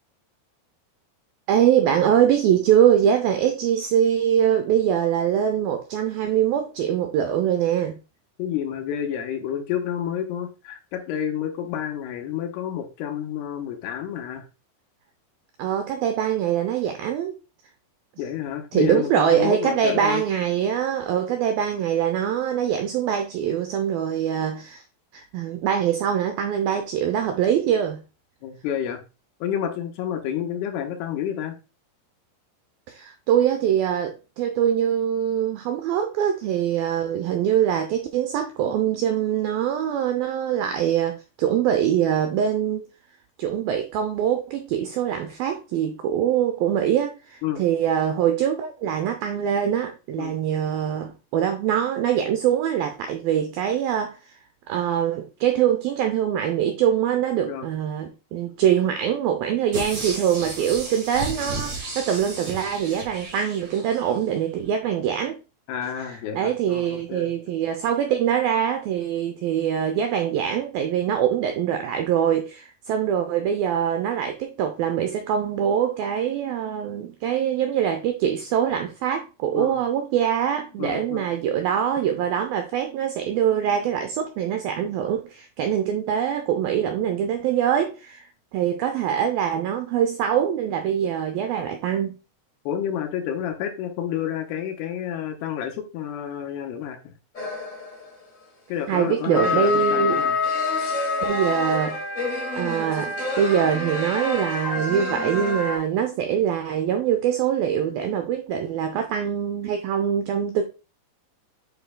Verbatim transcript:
Ê bạn ơi, biết gì chưa? Giá vàng ét gi xê ờ, bây giờ là lên một trăm hai mươi mốt triệu một lượng rồi nè. Cái gì mà ghê vậy? Bữa trước nó mới có, cách đây mới có ba ngày nó mới có một trăm mười tám mà. Ờ, cách đây ba ngày là nó giảm. Vậy hả? Thì Bây giờ đúng một rồi, trăm ê, một cách đây trăm ba hai. ngày á, ờ, cách đây ba ngày là nó nó giảm xuống ba triệu, xong rồi ờ, ờ, ba ngày sau nữa nó tăng lên ba triệu, đó hợp lý chưa? Ghê vậy. Ơ, nhưng mà sao mà tự nhiên giá vàng nó tăng dữ vậy ta? Tôi á thì ờ, theo tôi như hóng hớt á, thì ờ, hình như là cái chính sách của ông Trump nó nó lại ờ, chuẩn bị ờ, bên chuẩn bị công bố cái chỉ số lạm phát gì của của Mỹ á, Ừ. thì ờ, hồi trước á, là nó tăng lên á Ừ. là nhờ ủa đâu nó nó giảm xuống á, là tại vì cái ờ, ờ, cái thương chiến tranh thương mại Mỹ Trung á nó được Rồi. ờ, trì hoãn một khoảng thời gian, thì thường mà kiểu kinh tế nó nó tùm lum tùm la thì giá vàng tăng, mà kinh tế nó ổn định thì giá vàng giảm. À vậy hả? Đấy thì Ờ, ok. thì thì sau cái tin đó ra thì thì ờ, giá vàng giảm tại vì nó ổn định rồi lại rồi, xong rồi bây giờ nó lại tiếp tục là Mỹ sẽ công bố cái ờ, cái giống như là cái chỉ số lạm phát của Ừ. quốc gia á, Ừ. để Ừ. mà dựa đó dựa vào đó mà Fed nó sẽ đưa ra cái lãi suất này, nó sẽ ảnh hưởng cả nền kinh tế của Mỹ lẫn nền kinh tế thế giới, thì có thể là nó hơi xấu nên là bây giờ giá vàng lại tăng. Ủa nhưng mà tôi tưởng là Fed nó không đưa ra cái cái ờ, tăng lãi suất ờ, nữa mà. Cái đợt Ai đó là biết có được, tăng bây tăng nữa mà. bây giờ à, bây giờ thì nói là như vậy, nhưng mà nó sẽ là giống như cái số liệu để mà quyết định là có tăng hay không trong tương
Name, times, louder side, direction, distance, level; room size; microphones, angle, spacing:
voice 1, 1.5-8.0 15.6-17.3 18.7-24.8 25.1-28.0 32.9-42.9 43.4-54.3 54.7-65.4 66.0-88.3 88.5-92.2 98.9-100.2 101.2-102.0 102.6-110.6, right 9 dB, 85° right, 2.1 m, -23 dB
voice 2, 8.4-14.4 18.2-20.2 28.4-29.0 29.4-31.5 47.4-47.6 50.2-50.4 57.5-57.7 65.7-67.3 79.5-79.8 80.8-81.3 92.7-97.1 98.7-100.4, left 9 dB, 80° left, 2.6 m, -29 dB
sound 1, 59.7-64.2 64.6-64.7, right 2 dB, 55° right, 1.2 m, -34 dB
Working on a no beat song, 97.3-98.1 99.3-105.8, left 3 dB, 40° left, 1.1 m, -27 dB
8.7 x 5.1 x 2.2 m
omnidirectional pair, 4.9 m